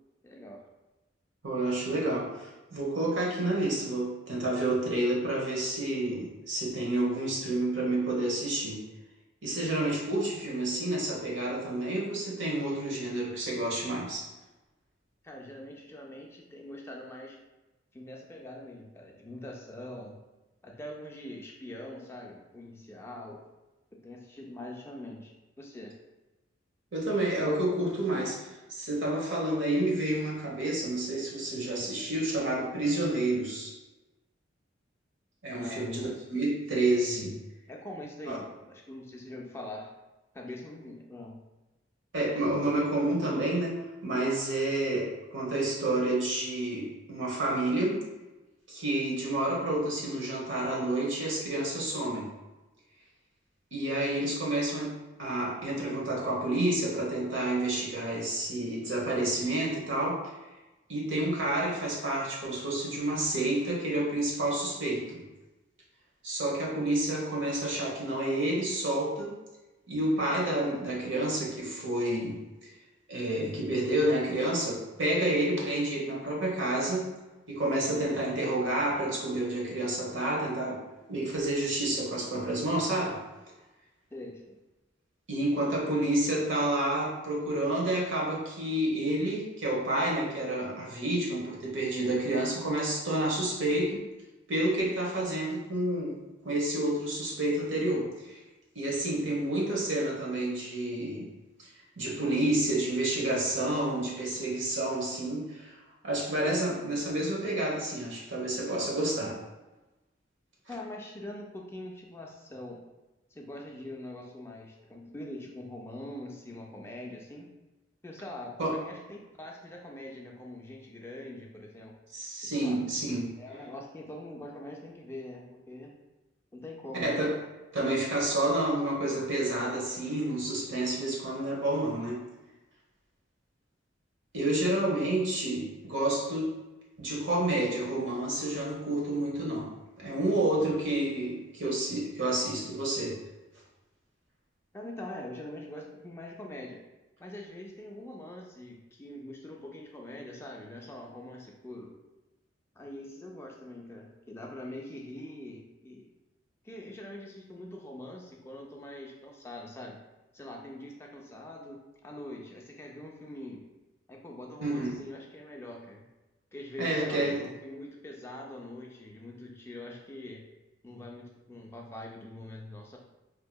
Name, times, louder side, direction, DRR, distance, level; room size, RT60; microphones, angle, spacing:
voice 1, 0.2-0.7 15.2-17.4 17.9-20.2 20.6-23.4 24.0-25.9 35.5-36.2 37.7-39.9 40.3-41.4 84.1-84.6 110.7-112.8 113.3-117.5 118.0-121.9 122.4-122.8 123.4-125.9 126.5-127.1 134.6-134.8 144.7-146.8 147.2-151.9 152.8-156.1 156.6-160.0 160.3-163.6 164.1-166.0 166.5-170.4 170.8-173.0, left 1 dB, 15° left, -1 dB, 0.4 m, -43 dB
voice 2, 1.4-8.8 9.4-14.3 26.9-33.8 35.4-37.4 38.3-38.4 42.1-48.0 48.7-52.3 53.7-54.9 55.2-60.2 60.9-65.2 66.2-69.3 69.9-72.7 73.1-77.1 77.5-80.8 81.1-83.2 85.3-94.1 94.5-98.4 98.7-101.3 101.6-101.7 102.0-105.8 106.0-109.4 118.6-118.8 122.1-123.3 127.0-127.4 127.7-132.2 134.3-136.5 137.0-139.7 140.0-143.2 164.6-164.9 166.8-167.4, right 1 dB, 75° right, -3 dB, 1.0 m, -29 dB
4.4 x 2.7 x 2.2 m, 1.1 s
head